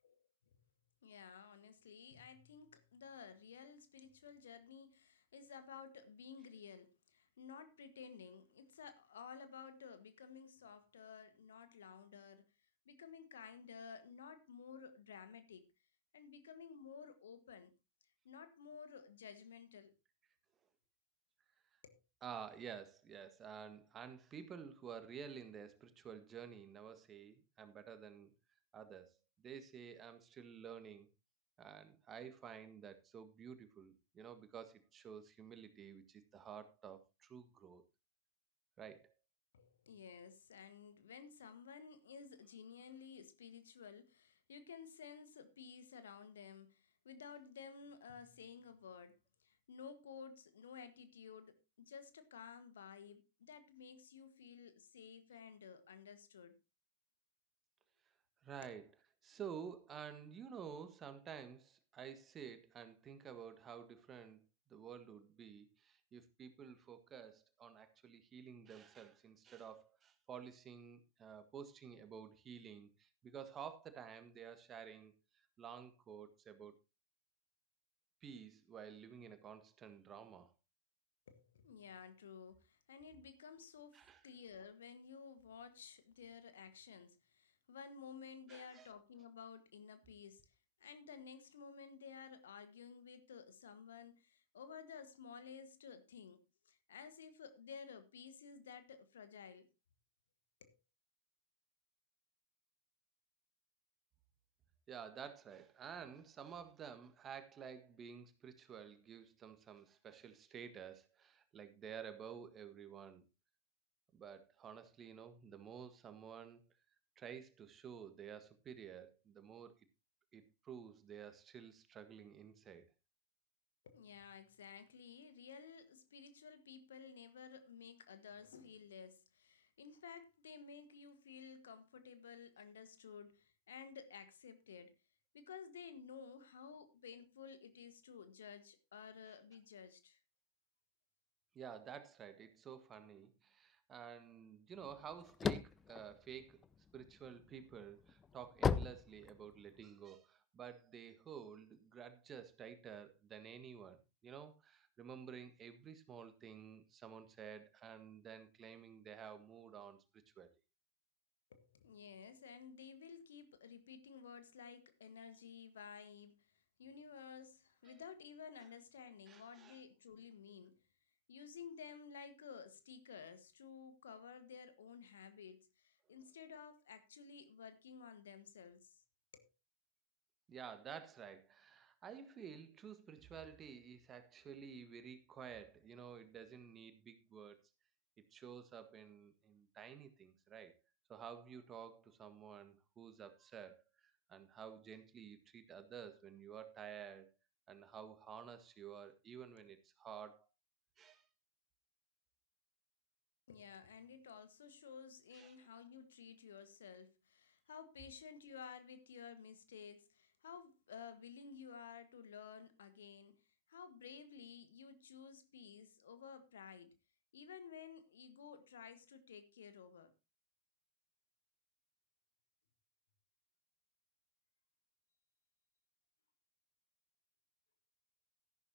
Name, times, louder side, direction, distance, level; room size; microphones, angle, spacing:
voice 1, 1.0-12.5 12.8-15.7 16.1-17.7 18.2-19.9 21.8-22.0 39.5-49.2 49.4-56.5 58.6-58.7 81.3-90.5 90.8-99.7 100.6-100.8 123.8-134.9 135.3-140.2 142.9-143.1 161.5-170.8 171.3-179.0 179.3-179.5 199.6-199.7 203.5-213.4 213.7-216.9 217.3-220.1, left 7 dB, 65° left, 1.5 m, -54 dB
voice 2, 22.2-28.3 28.7-29.1 29.4-31.1 31.6-37.8 38.8-39.1 58.4-58.8 59.2-64.4 64.7-75.1 75.6-76.8 78.2-80.5 83.9-84.2 88.5-88.9 104.9-113.2 114.1-116.6 117.2-119.7 120.3-122.8 141.5-146.6 146.9-160.5 167.8-168.0 169.3-169.8 180.5-187.6 188.3-190.8 191.1-193.8 194.3-197.3 197.7-200.5 201.0-201.2 205.3-205.5, right 7 dB, 25° right, 1.6 m, -52 dB
sound 1, 144.9-147.1 147.6-149.8, left 6 dB, 20° left, 0.7 m, -37 dB
13.5 x 11.5 x 2.8 m
figure-of-eight pair, 90°, 0 cm